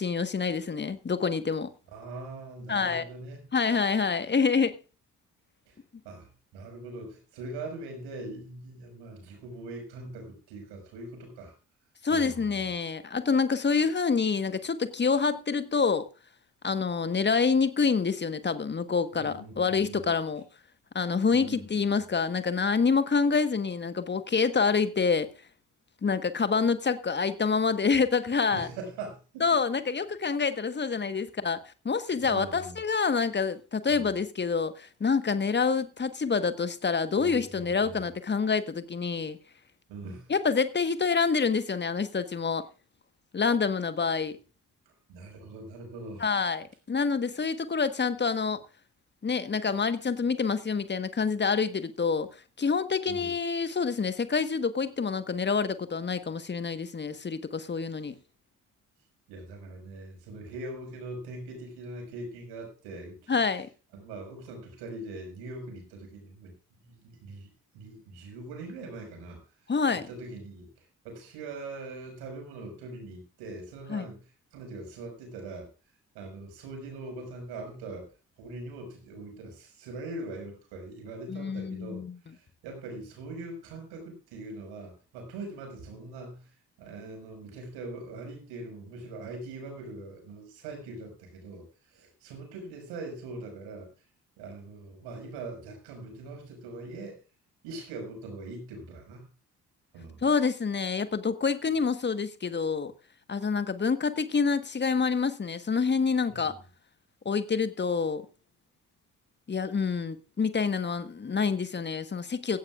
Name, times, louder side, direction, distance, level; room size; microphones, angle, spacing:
voice 1, 0.0-1.7 2.7-3.0 3.5-4.8 12.0-16.1 16.6-20.4 20.9-25.3 26.0-28.7 29.4-39.4 40.3-42.6 43.3-44.4 46.2-48.6 49.2-52.3 52.6-58.1 63.3-63.7 69.7-70.0 73.9-74.1 81.3-82.1 100.2-102.9 103.3-106.6 107.2-108.2 109.5-112.6, left 5 dB, 25° left, 1.4 m, -27 dB
voice 2, 1.9-3.4 5.7-5.8 6.0-11.5 12.1-12.6 19.1-20.0 21.2-21.7 28.5-29.5 32.2-32.8 33.9-34.1 37.2-38.0 39.9-40.3 44.9-46.2 53.1-53.3 59.3-63.2 63.9-69.4 69.9-74.2 74.5-75.7 76.1-78.1 78.4-82.0 82.3-86.5 86.8-93.9 94.4-97.2 97.6-99.3 99.9-100.2 106.3-106.6, right 2 dB, 65° right, 5.7 m, -42 dB
16.5 x 14.5 x 2.5 m
figure-of-eight pair, 45°, 43 cm